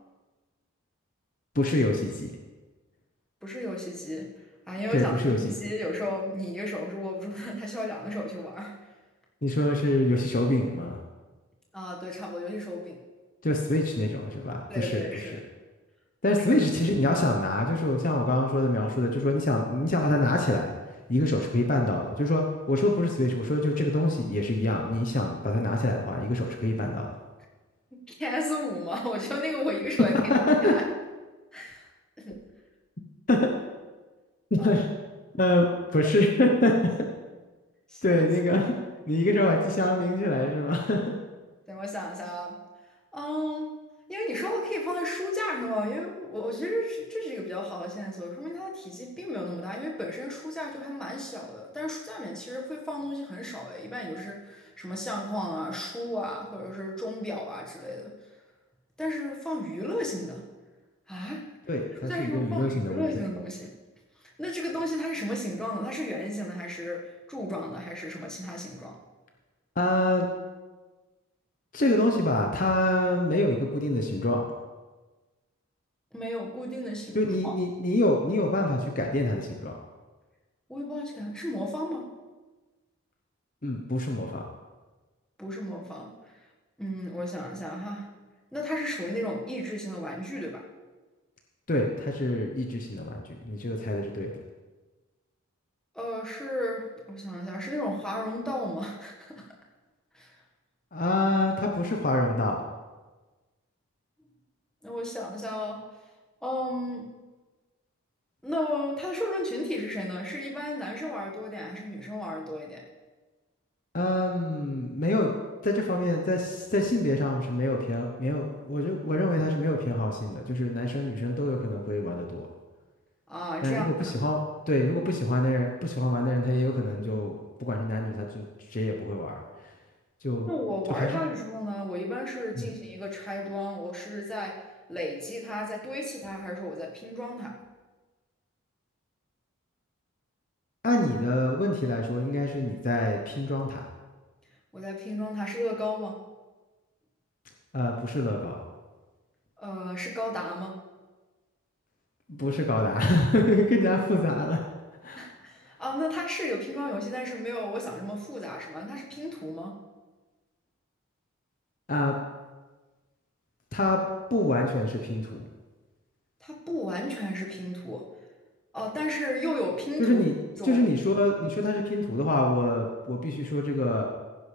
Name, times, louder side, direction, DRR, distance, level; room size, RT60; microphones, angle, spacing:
voice 1, 1.5-2.3 4.9-5.4 9.4-11.0 13.4-15.3 16.2-20.7 21.1-27.1 30.3-30.8 33.3-33.5 34.5-34.9 35.4-35.7 35.9-36.9 38.0-38.7 39.1-41.1 61.7-63.0 69.8-70.3 71.7-74.4 77.1-79.7 83.6-84.4 91.7-94.3 100.9-102.6 113.9-115.3 115.6-122.5 123.6-127.3 127.6-129.3 130.2-130.5 130.9-131.2 132.6-132.7 140.8-143.8 147.7-148.6 152.3-154.6 155.0-155.2 161.9-162.1 163.7-164.0 164.3-165.4 170.0-170.3 170.6-174.0, left 1 dB, 40° left, 2 dB, 0.9 m, -26 dB
voice 2, 3.4-4.3 4.7-8.8 11.7-13.0 14.7-15.4 27.9-30.3 30.6-30.8 31.5-31.9 32.2-32.4 34.6-34.7 37.9-38.2 41.7-42.6 43.1-43.8 44.1-58.1 59.0-60.4 61.1-61.5 62.0-63.7 64.4-69.0 76.1-77.6 80.7-82.1 85.4-86.1 86.8-88.1 88.5-90.7 95.9-99.5 100.1-100.3 104.8-105.8 106.4-107.1 108.4-112.8 123.3-124.1 130.5-137.6 144.7-146.2 149.6-150.8 155.2-159.8 166.4-168.1 168.7-170.2 170.6-170.9, left 1 dB, 5° left, -3 dB, 1.5 m, -34 dB
16.5 x 10.0 x 3.3 m, 1.2 s
head